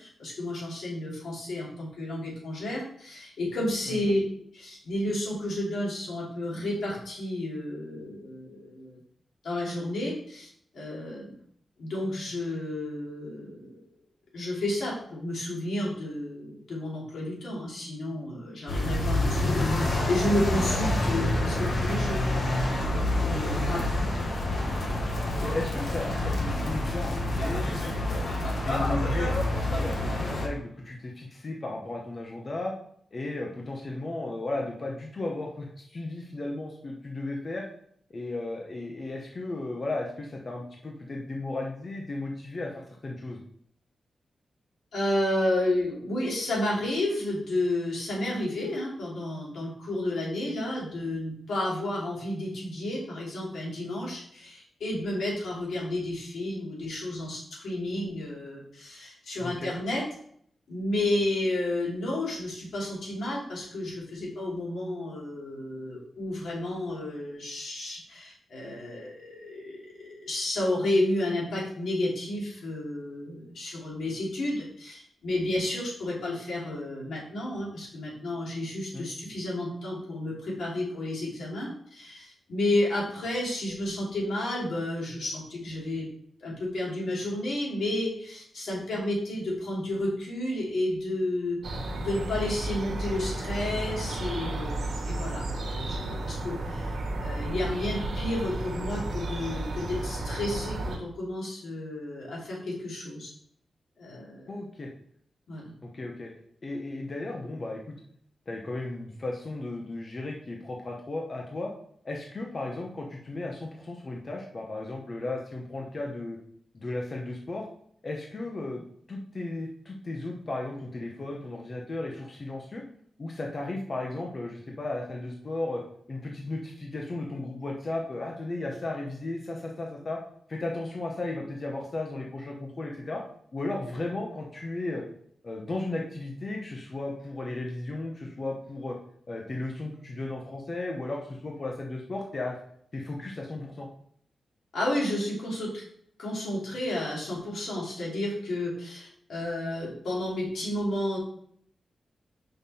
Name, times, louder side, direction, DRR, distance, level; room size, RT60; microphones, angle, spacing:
voice 1, 0.0-4.2 4.5-9.0 9.4-10.5 10.7-11.3 11.8-13.8 14.3-19.7 20.1-22.2 22.7-22.8 23.2-24.1 44.9-60.0 60.7-86.1 86.4-91.6 92.0-103.3 104.0-104.5 105.5-105.7 144.7-145.8 146.2-151.2, left 1 dB, 85° left, -4 dB, 2.9 m, -31 dB
sound 1, 18.7-30.5, left 1 dB, 55° left, 1.4 m, -27 dB
voice 2, 25.4-27.7 28.1-32.7 33.1-37.7 38.1-43.4 59.4-59.8 78.9-79.1 104.5-104.9 105.8-106.3 106.6-107.9 108.5-111.7 112.0-116.4 116.7-117.7 118.0-122.8 123.2-125.8 126.1-130.2 130.5-133.2 133.5-135.0 135.4-139.0 139.3-142.6 142.9-143.9, left 2 dB, 35° left, 0 dB, 0.9 m, -35 dB
sound 2, 91.6-101.0, right 1 dB, 60° right, 1.5 m, -33 dB
5.8 x 5.5 x 4.2 m, 0.65 s
wide cardioid pair, 165°, 0 cm